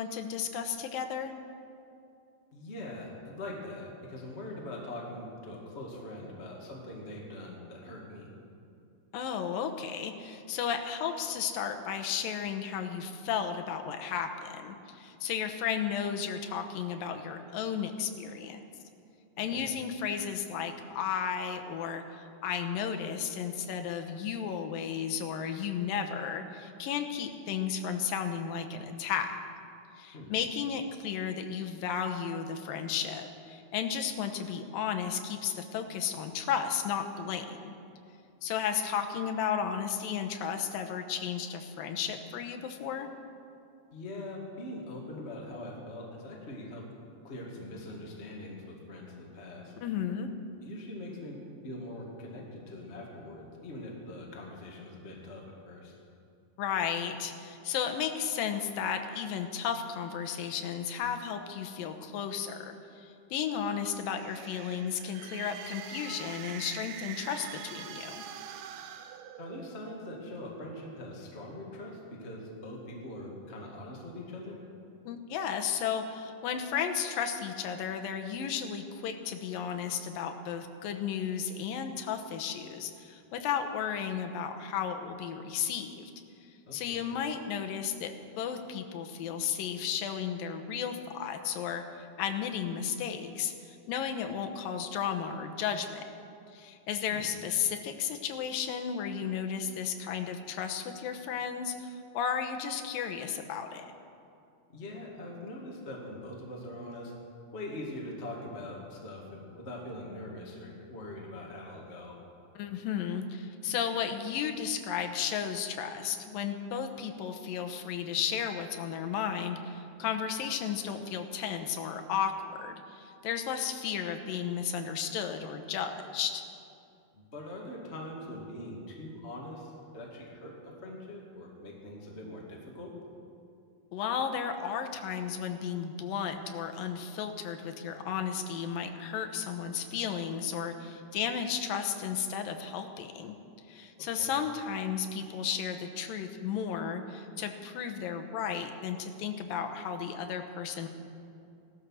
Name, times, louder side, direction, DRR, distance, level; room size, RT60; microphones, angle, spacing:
voice 1, 0.0-1.4 9.1-18.7 19.4-29.4 30.0-37.6 38.4-43.1 49.8-50.3 56.6-68.2 75.1-86.1 86.7-96.2 96.5-103.9 112.6-126.4 133.9-143.4 143.7-150.9, left 8 dB, 70° left, 5 dB, 2.6 m, -34 dB
voice 2, 2.5-8.3 19.5-19.7 30.1-30.3 43.9-46.9 47.2-49.7 50.6-55.9 69.4-74.6 86.7-87.0 97.1-97.3 104.7-107.1 107.5-112.2 127.1-132.9 144.0-144.3, left 1 dB, 25° left, -1 dB, 1.5 m, -42 dB
sound 1, 63.9-69.9, right 9 dB, 85° right, 2.7 m, -44 dB
17.5 x 13.0 x 6.4 m, 2.5 s
omnidirectional pair, 4.5 m